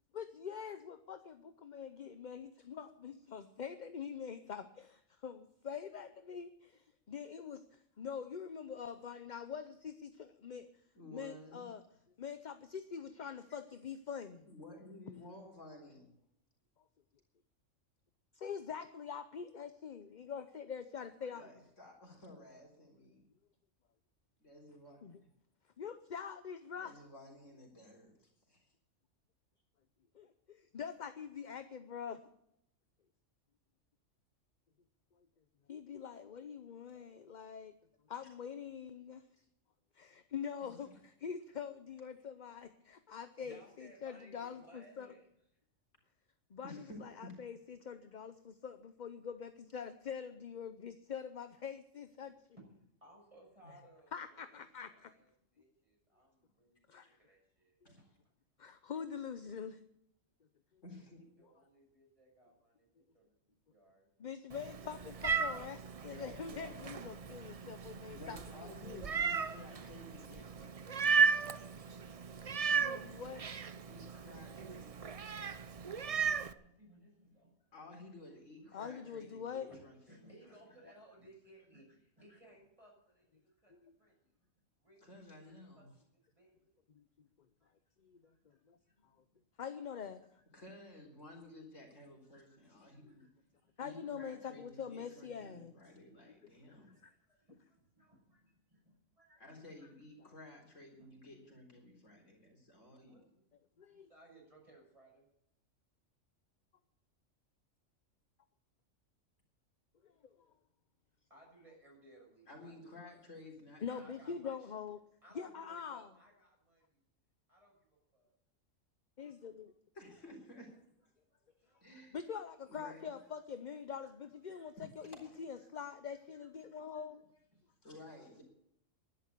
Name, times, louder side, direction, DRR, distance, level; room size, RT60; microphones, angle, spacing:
voice 1, 0.1-10.7 11.1-11.8 12.2-14.5 18.3-21.5 25.0-25.2 25.8-26.9 30.1-32.2 35.7-37.7 38.1-39.2 39.9-45.1 46.5-52.3 54.1-55.1 56.9-57.1 58.6-59.8 64.2-68.4 68.8-69.0 72.7-73.5 78.7-79.7 83.7-83.9 86.9-87.0 88.0-88.3 88.7-88.8 89.6-90.3 93.8-95.8 96.2-96.3 96.7-96.8 97.0-97.1 103.8-104.1 110.0-110.5 113.8-115.0 115.3-116.1 119.2-119.7 122.1-127.2, left 7 dB, 45° left, 10 dB, 0.7 m, -44 dB
voice 2, 10.9-11.7 14.4-16.1 21.3-23.3 24.4-25.0 26.8-28.7 38.1-38.3 40.6-41.0 46.6-47.4 53.6-53.7 57.8-58.0 60.8-61.3 66.1-67.2 68.1-71.7 73.9-75.0 77.7-80.5 85.0-85.9 90.5-93.3 93.8-96.9 99.4-103.2 112.5-114.4 119.9-120.8 121.8-122.2 122.7-123.1 124.5-124.6 125.0-125.3 127.8-128.4, left 1 dB, 70° left, 1 dB, 4.3 m, -54 dB
voice 3, 43.4-45.2 53.0-57.8 61.4-62.9 63.1-63.4 63.7-64.1 68.5-69.4 76.4-77.7 78.4-78.9 79.2-79.4 80.1-84.3 84.8-86.7 87.6-87.7 88.2-89.0 89.9-90.0 92.3-92.6 92.9-93.7 94.4-94.6 96.0-96.1 96.5-99.4 99.8-99.9 101.0-101.1 103.0-103.4 103.9-105.3 111.3-113.2 113.9-114.7 115.2-117.0 117.5-118.3 121.2-122.4 123.1-123.3 123.7-124.1 124.6-124.7 126.4-126.5 127.5-128.0, right 1 dB, 25° right, -2 dB, 6.9 m, -63 dB
Meow, 64.5-76.5, right 5 dB, 40° right, 0.5 m, -35 dB
11.5 x 11.0 x 8.3 m, 0.76 s
omnidirectional pair, 1.3 m